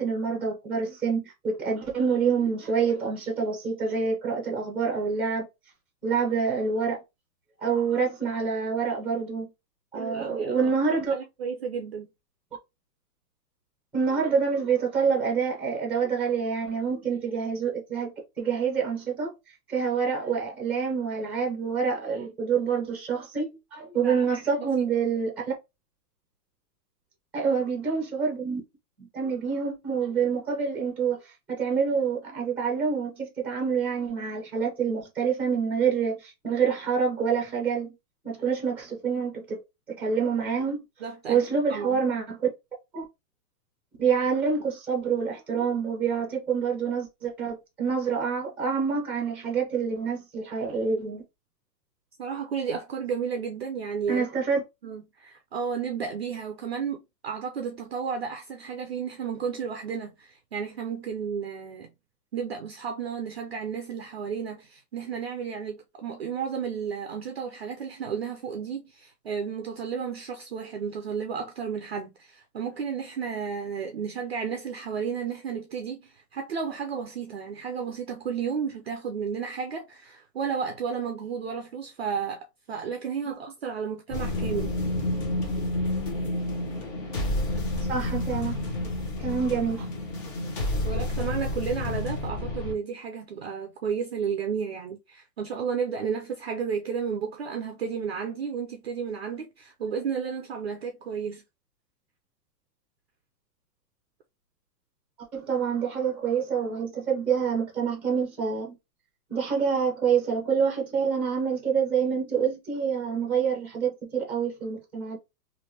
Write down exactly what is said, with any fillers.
المرضى وكبار السن، وتقدموا ليهم شوية أنشطة بسيطة زي قراءة الأخبار أو اللعب لعب الورق أو رسم على ورق برضو. حلو آه، قوي اه والنهاردة حاجة كويسة جدا. النهاردة ده مش بيتطلب أداء أدوات غالية، يعني ممكن تجهزوا تجهزي أنشطة فيها ورق وأقلام وألعاب وورق الحضور برضو الشخصي، وبننسقهم بالقلم. أيوة بيديهم شعور بنهتم بيهم، وبالمقابل انتوا هتعملوا هتتعلموا كيف تتعاملوا يعني مع الحالات المختلفة من غير من غير حرج ولا خجل، ما تكونوش مكسوفين وانتوا بتتكلموا معاهم. بالظبط وأسلوب أكيد. الحوار مع كل بيعلمكم الصبر والاحترام، وبيعطيكم برضو نظرة نظرة أع- أعمق عن الحاجات اللي الناس الحقيقية. صراحة كل دي أفكار جميلة جدا أنا يعني. استفدت. مم. اه نبدأ بيها. وكمان أعتقد التطوع ده أحسن حاجة فيه إن احنا منكونش لوحدنا. يعني احنا ممكن آه، نبدأ بأصحابنا، نشجع الناس اللي حوالينا إن احنا نعمل يعني م- معظم الأنشطة والحاجات اللي احنا قلناها فوق دي آه، متطلبة مش شخص واحد، متطلبة أكتر من حد. فممكن إن احنا نشجع الناس اللي حوالينا إن احنا نبتدي حتى لو بحاجة بسيطة، يعني حاجة بسيطة كل يوم مش هتاخد مننا حاجة ولا وقت ولا مجهود ولا فلوس ف... ف... لكن هي هتأثر على مجتمع كامل. صح فعلا، كلام جميل. ولو اجتمعنا كلنا على ده فأعتقد إن دي حاجة هتبقى كويسة للجميع يعني. فإن شاء الله نبدأ ننفذ حاجة زي كده من بكرة. أنا هبتدي من عندي وإنتي ابتدي من عندك، وبإذن الله نطلع بنتائج كويسة. أكيد طبعا دي حاجة كويسة وهيستفاد بيها مجتمع كامل، فدي حاجة كويسة. لو كل واحد فعلا عمل كده زي ما انت قلتي هنغير حاجات كتير قوي في المجتمعات.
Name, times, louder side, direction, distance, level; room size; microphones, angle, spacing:
voice 1, 0.0-5.4 6.0-7.0 7.6-9.5 9.9-11.1 13.9-19.3 19.7-25.5 27.3-28.6 29.0-37.9 38.2-39.6 39.9-40.8 41.3-42.5 42.9-43.0 44.0-51.2 54.1-54.6 87.9-88.7 89.2-89.9 105.3-108.8 109.3-115.2, right 6 dB, 5° right, 0.8 m, -27 dB
voice 2, 9.9-10.7 11.1-12.1 24.0-24.8 41.0-41.4 41.7-42.0 52.2-54.2 54.8-61.9 62.3-84.7 90.8-101.4, right 6 dB, 40° right, 0.4 m, -32 dB
sound 1, 84.1-92.7, left 2 dB, 35° left, 1.0 m, -29 dB
3.1 x 2.6 x 2.8 m
hypercardioid pair, 155°, 49 cm